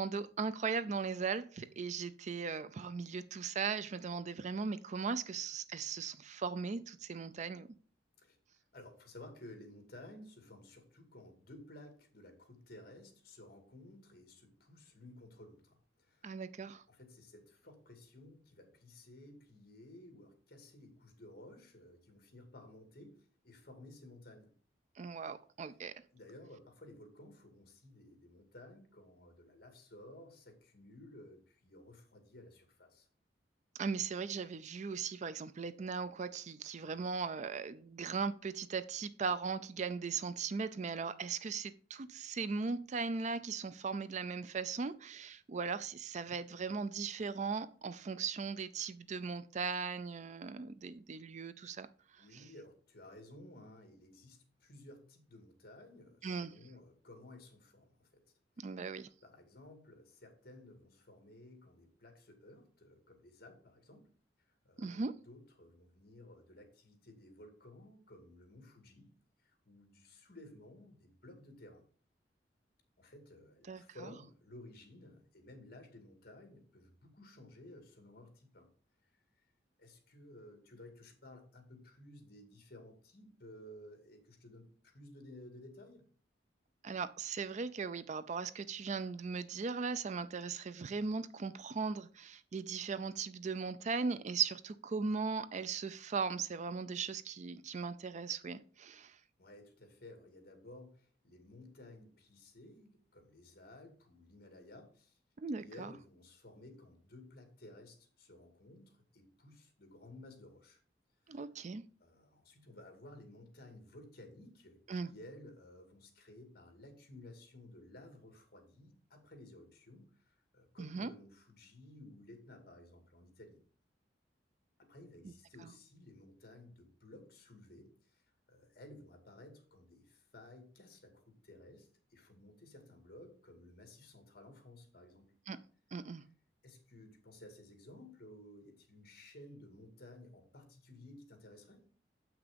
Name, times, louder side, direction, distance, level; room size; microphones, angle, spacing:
voice 1, 0.0-7.7 16.2-16.8 25.0-25.9 33.7-51.9 52.1-52.5 56.2-56.5 58.6-59.1 64.8-65.1 73.7-74.1 86.8-99.2 105.4-105.9 111.3-111.8 114.9-115.1 120.8-121.1 125.2-125.3 125.6-125.7 135.5-135.6 135.9-136.2, right 5 dB, 40° right, 0.4 m, -38 dB
voice 2, 8.2-16.4 16.9-24.5 26.1-33.1 52.2-58.2 58.6-58.7 59.2-64.1 64.4-69.1 69.4-71.8 73.0-78.7 79.1-79.2 79.8-86.1 99.4-105.2 105.6-110.8 111.3-111.5 112.0-114.8 115.1-123.6 124.8-135.3 136.6-141.9, left 1 dB, 55° left, 2.2 m, -55 dB
7.7 x 6.0 x 5.1 m
head